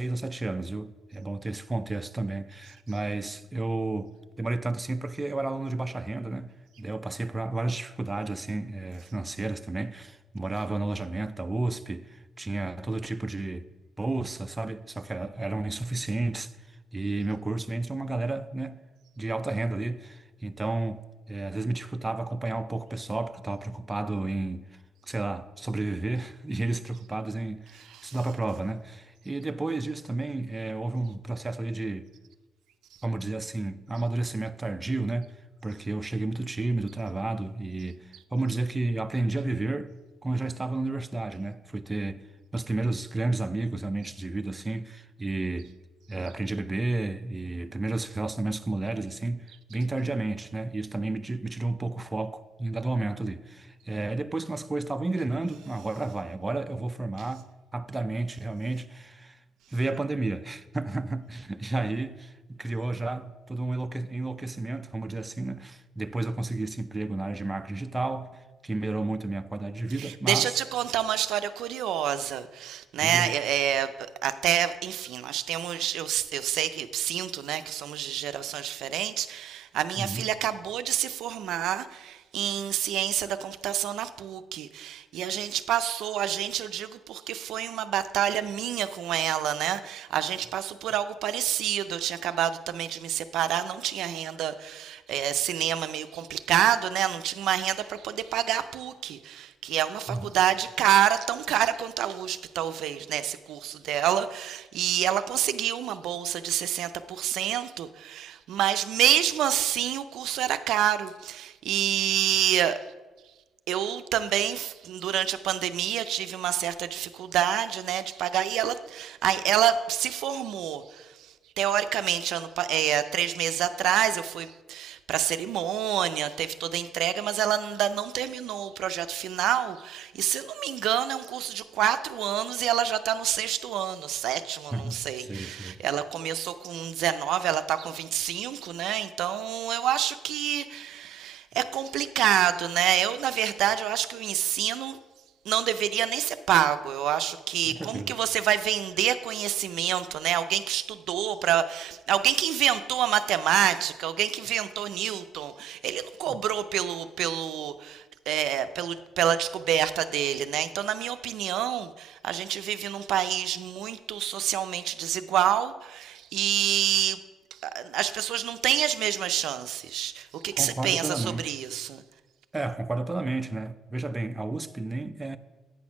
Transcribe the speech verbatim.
seis ou sete anos, viu? É bom ter esse contexto também. Mas eu demorei tanto assim porque eu era aluno de baixa renda, né? Daí eu passei por várias dificuldades assim, eh, financeiras também. Morava no alojamento da U S P, tinha todo tipo de bolsa, sabe? Só que era- eram insuficientes. E meu curso entra uma galera, né, de alta renda ali. Então, eh, às vezes me dificultava acompanhar um pouco o pessoal, porque eu estava preocupado em, sei lá, sobreviver, e eles preocupados em estudar para a prova, né? E depois disso também, eh, houve um processo ali de, vamos dizer assim, amadurecimento tardio, né? Porque eu cheguei muito tímido, travado e vamos dizer que eu aprendi a viver quando eu já estava na universidade, né? Fui ter meus primeiros grandes amigos realmente de vida assim e é, aprendi a beber e primeiros relacionamentos com mulheres assim bem tardiamente, né? E isso também me, ti- me tirou um pouco o foco em dado momento ali. É, depois que as coisas estavam engrenando, "Não, agora vai, agora eu vou formar rapidamente, realmente veio a pandemia. E aí criou já todo um enlouque- enlouquecimento, vamos dizer assim, né? Depois eu consegui esse emprego na área de marketing digital, que melhorou muito a minha qualidade de vida, Deixa eu te mas contar uma história curiosa, né? diga. É, é, até, enfim, nós temos, eu, eu sei que sinto, né, que somos de gerações diferentes. A minha filha Uhum. acabou de se formar em ciência da computação na PUC. E a gente passou, a gente eu digo porque foi uma batalha minha com ela, né? A gente passou por algo parecido. Eu tinha acabado também de me separar, não tinha renda, é, cinema meio complicado, né? Não tinha uma renda para poder pagar a PUC, que é uma faculdade cara, tão cara quanto a U S P, talvez, né? Esse curso dela. E ela conseguiu uma bolsa de sessenta por cento, mas mesmo assim o curso era caro. E eu também, durante a pandemia, tive uma certa dificuldade, né, de pagar. E ela, aí ela se formou, teoricamente, ano, pa- é, três meses atrás. Eu fui para a cerimônia, teve toda a entrega, mas ela ainda não terminou o projeto final. E, se eu não me engano, é um curso de quatro anos e ela já está no sexto ano, sétimo, não sei. Sei, sei. Ela começou com dezenove, ela está com vinte e cinco, né? Então, eu acho que é complicado, né? Eu, na verdade, eu acho que o ensino não deveria nem ser pago. Eu acho que como que você vai vender conhecimento, né? Alguém que estudou para, alguém que inventou a matemática, alguém que inventou Newton, ele não cobrou pelo, pelo, é, pelo, pela descoberta dele, né? Então, na minha opinião, a gente vive num país muito socialmente desigual e as pessoas não têm as mesmas chances. O que que você Concordo pensa sobre plenamente. isso? É, concordo plenamente, né? Veja bem, a U S P nem é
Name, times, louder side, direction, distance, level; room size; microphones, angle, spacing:
voice 1, 0.0-6.5 6.8-13.7 14.0-16.5 16.9-18.8 19.2-24.7 25.1-32.1 33.0-35.3 35.6-39.9 40.2-42.3 42.5-45.7 46.1-59.4 59.7-70.5 73.0-73.3 80.0-80.3 100.1-100.3 134.7-135.8 147.7-148.2 156.3-156.4 170.6-171.5 172.5-175.4, right 2 dB, 20° right, 0.4 m, -32 dB
voice 2, 70.0-112.8 113.7-145.0 145.5-167.2 167.5-172.0, right 10 dB, 85° right, 0.4 m, -27 dB
8.8 x 4.2 x 5.8 m
cardioid pair, 90°, 0 cm